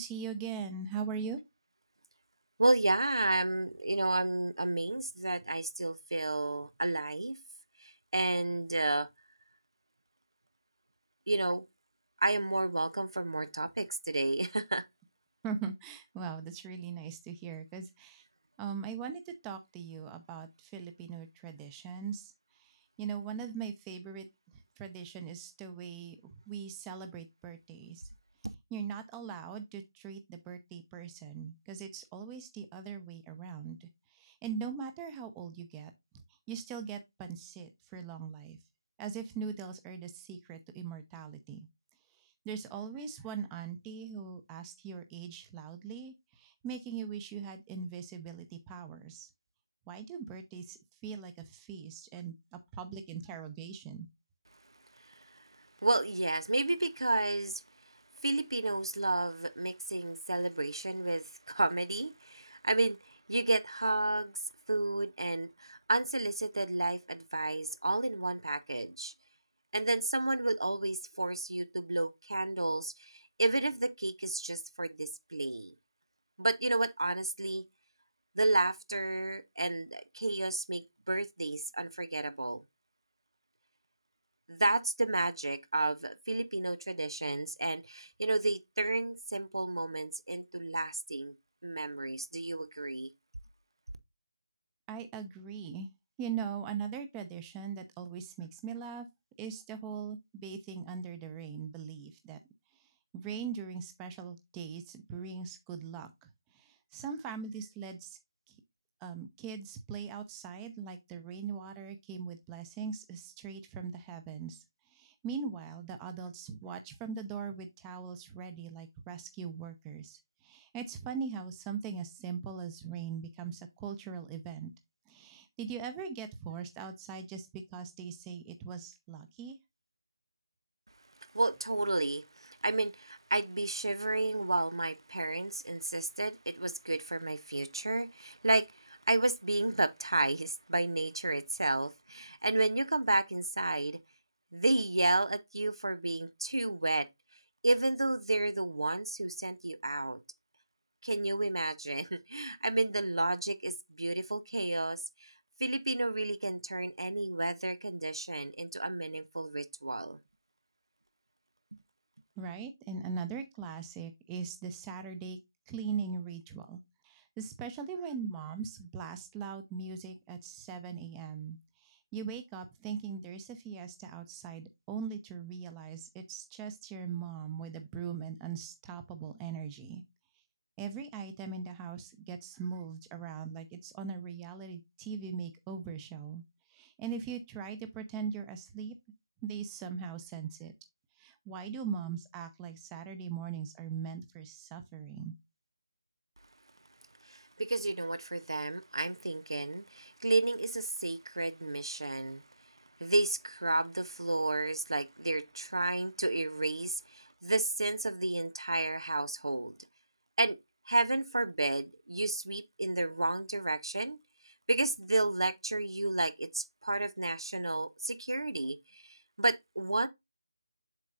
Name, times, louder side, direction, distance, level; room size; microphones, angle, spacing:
voice 1, 0.0-1.4 15.4-18.2 18.6-22.3 22.6-22.7 23.0-24.3 24.8-26.2 26.5-28.0 28.7-33.9 34.2-35.9 36.5-38.6 39.0-41.6 42.4-49.3 49.9-52.3 52.7-54.1 94.9-95.9 96.2-99.1 99.4-102.4 103.1-106.3 106.6-108.2 109.0-114.6 114.9-120.2 120.4-124.7 125.1-129.6 162.4-165.4 165.7-171.6 171.8-180.0 180.8-186.4 186.7-188.9 189.4-190.7 191.2-195.3, right 6 dB, 15° right, 0.7 m, -40 dB
voice 2, 2.6-7.4 7.8-9.1 11.3-11.6 12.2-14.8 28.4-28.5 55.8-57.6 58.2-64.4 64.7-69.1 69.7-73.1 73.4-75.7 76.4-77.6 78.4-82.6 84.5-91.3 91.6-93.1 131.3-144.0 144.5-147.1 147.6-150.2 151.0-155.3 155.6-160.2 197.3-202.4 203.0-209.8 210.4-210.6 210.9-214.2 214.7-219.0 219.4-220.1, right 2 dB, 80° right, 0.7 m, -31 dB
7.5 x 5.1 x 2.5 m
figure-of-eight pair, 155°, 2 cm